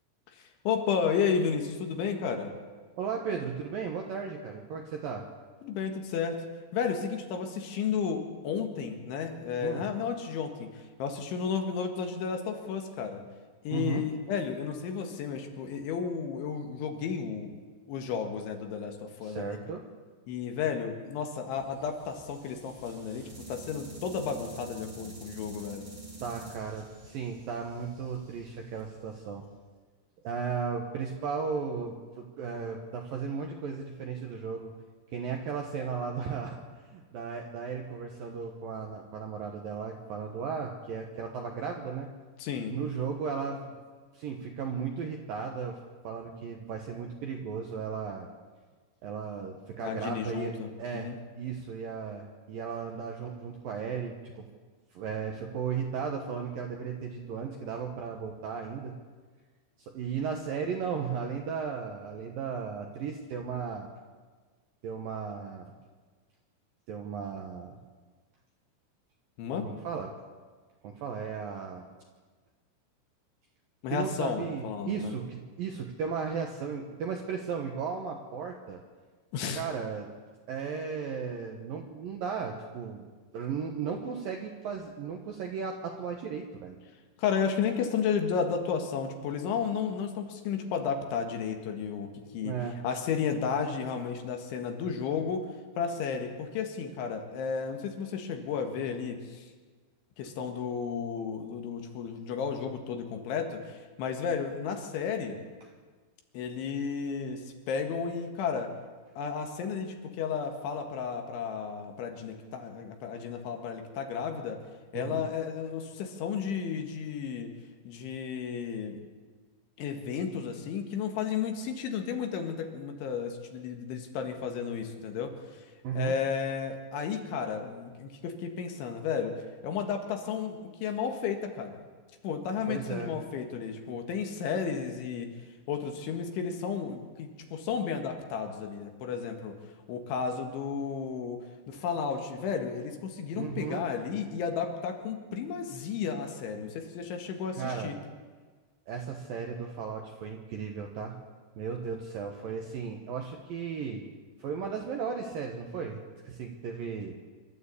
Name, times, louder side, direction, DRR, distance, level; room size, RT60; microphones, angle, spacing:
voice 1, 0.4-2.5 5.6-6.4 6.7-13.2 13.7-17.6 17.9-19.6 20.3-25.9 42.4-42.7 49.8-51.2 69.4-69.7 73.8-75.1 79.3-79.6 87.2-92.5 92.8-95.5 95.8-99.5 100.2-105.4 106.3-108.7 109.2-114.6 114.9-117.5 117.9-119.0 119.8-125.7 125.9-131.8 132.2-135.3 135.7-139.6 139.9-141.4 141.7-147.9, left 6 dB, 75° left, 4 dB, 3.9 m, -33 dB
voice 2, 3.0-5.3 9.6-9.8 13.7-14.1 19.2-19.9 26.2-29.5 30.2-34.7 35.1-42.1 42.7-43.7 44.1-45.8 46.0-48.3 49.0-51.1 51.4-54.4 54.9-59.0 59.8-63.9 64.8-65.7 66.9-67.8 69.6-70.2 70.8-71.9 73.9-78.8 79.6-80.1 80.5-83.1 83.3-86.8 92.4-92.8 114.9-115.2 125.8-126.2 132.7-133.1 143.4-143.8 147.6-147.9 148.9-151.2 151.6-154.1 154.4-157.1, right 6 dB, 70° right, 2 dB, 2.2 m, -35 dB
sound 1, 21.6-29.7, right 2 dB, 15° right, 1.2 m, -48 dB
26.5 x 12.5 x 8.5 m, 1.4 s
omnidirectional pair, 5.7 m